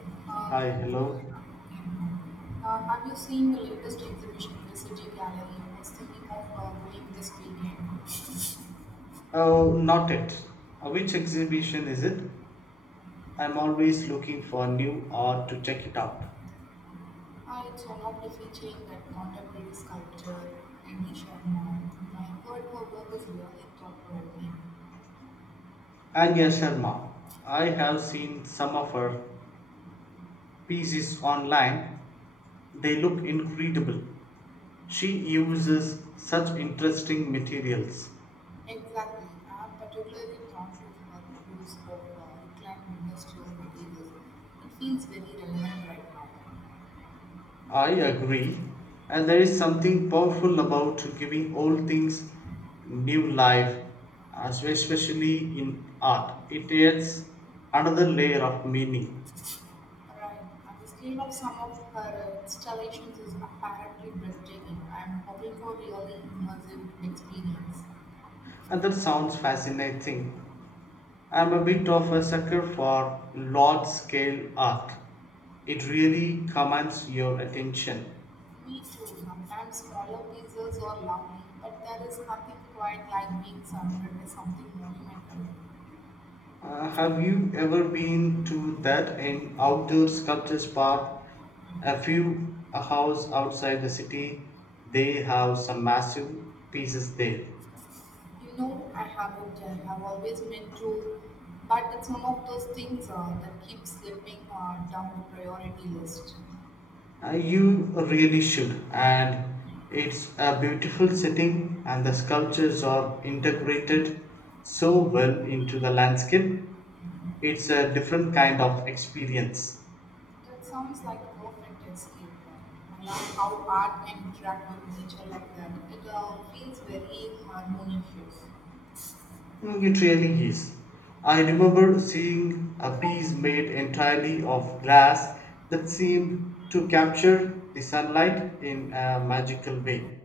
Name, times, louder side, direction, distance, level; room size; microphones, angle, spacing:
voice 1, 0.5-1.3 9.3-10.5 10.8-12.3 13.4-16.2 26.1-27.1 27.4-29.3 30.7-31.9 32.7-34.1 34.9-38.1 47.7-48.7 49.1-52.3 52.9-53.8 54.3-57.2 57.7-59.1 68.5-70.4 71.3-75.0 75.7-78.1 86.6-91.2 91.8-94.4 94.9-96.4 96.7-97.5 107.2-109.6 109.9-114.1 114.6-116.6 117.4-119.7 129.6-130.8 131.2-140.1, left 1 dB, 15° left, 2.8 m, -25 dB
voice 2, 1.8-2.2 2.6-4.1 4.4-4.5 4.8-5.4 6.3-6.7 7.8-8.5 17.5-18.1 18.6-18.7 19.2-19.3 19.6-20.4 21.5-21.8 22.5-22.8 24.1-24.5 38.7-39.1 39.6-39.7 40.1-40.3 40.6-40.7 41.9-42.0 42.7-42.8 43.0-43.1 44.8-45.8 60.2-60.3 61.0-61.7 61.9-62.3 62.7-63.9 64.7-66.0 66.4-67.6 78.7-78.8 79.5-80.2 80.5-81.2 81.9-82.4 82.8-83.4 83.7-83.9 85.4-85.5 98.5-101.0 101.7-103.4 104.5-105.1 105.3-106.1 117.0-117.3 120.5-121.5 123.0-123.9 124.4-124.5 125.2-125.8 126.1-127.3 127.5-128.0 132.9-133.2, right 1 dB, ahead, 7.7 m, -35 dB
28.0 x 20.0 x 9.9 m
cardioid pair, 110°, 17 cm